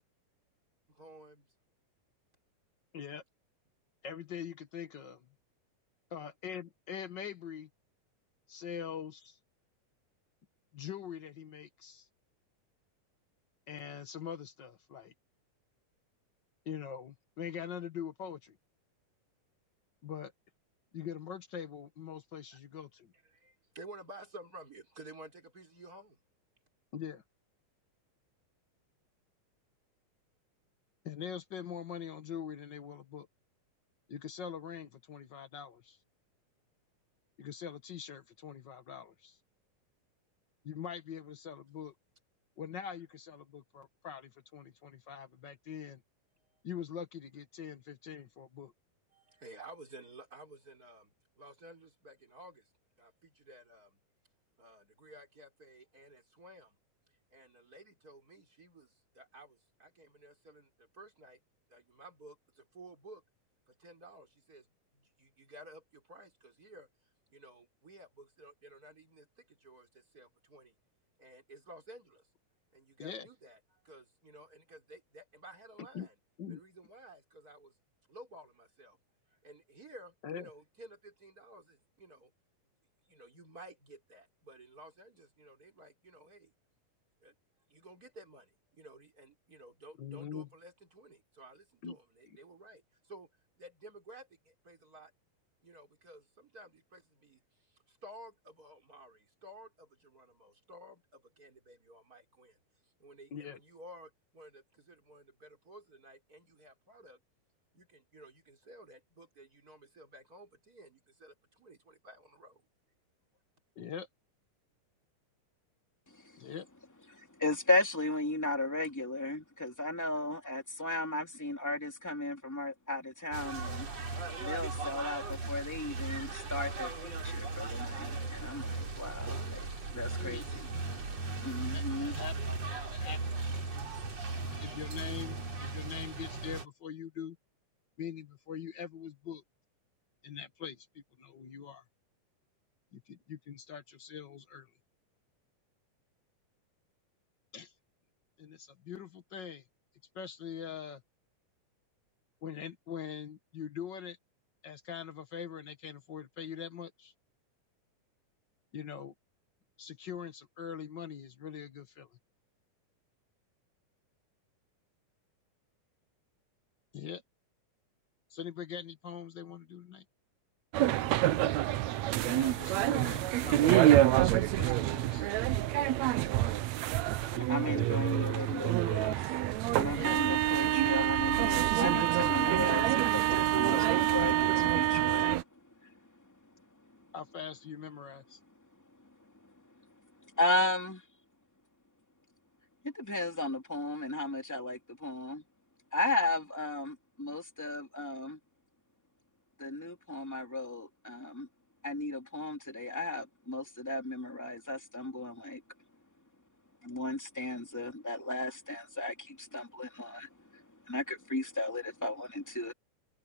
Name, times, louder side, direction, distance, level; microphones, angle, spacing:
voice 1, 0.9-1.5 23.3-26.2 49.1-52.7 53.0-54.0 54.6-56.8 57.3-61.4 61.7-63.2 63.7-64.7 64.9-66.9 67.3-70.7 71.2-72.2 72.7-73.6 73.8-76.1 76.5-77.7 78.1-79.0 79.4-82.3 83.1-86.5 87.2-87.3 87.7-93.3 93.6-95.1 95.6-97.4 97.9-102.6 103.0-107.2 107.7-112.6, right 1 dB, 25° right, 4.8 m, -54 dB
voice 2, 4.0-5.3 6.1-7.7 8.5-9.4 10.7-12.1 13.7-15.1 16.6-18.6 20.0-20.3 20.9-23.1 26.9-27.2 31.0-33.3 34.1-36.0 37.4-39.4 40.6-41.9 42.6-46.0 46.6-48.7 73.0-73.3 75.8-76.1 76.4-76.6 80.2-80.5 90.0-90.5 91.8-92.0 92.3-92.4 103.3-103.6 113.8-114.1 116.4-116.7 130.0-130.4 131.7-133.6 134.3-137.4 138.0-139.4 140.2-140.9 141.2-141.8 142.9-144.7 147.5-147.7 148.4-149.6 150.1-151.0 152.4-154.2 154.6-157.1 158.7-159.1 159.8-162.1 166.9-167.2 168.3-170.0 172.2-175.3 180.0-180.8 181.8-181.9 187.1-188.4, left 8 dB, 55° left, 1.2 m, -43 dB
voice 3, 117.1-123.9 124.4-129.7 129.9-130.7 131.4-132.2 177.3-179.4 179.7-185.4 190.4-191.0 192.8-195.4 195.9-198.4 199.6-201.5 201.8-205.6 206.8-210.6 210.9-212.7, left 2 dB, 5° left, 1.8 m, -35 dB
sound 1, 123.3-136.7, right 3 dB, 50° right, 5.7 m, -37 dB
sound 2, 170.7-185.4, right 14 dB, 75° right, 1.7 m, -27 dB
omnidirectional pair, 3.7 m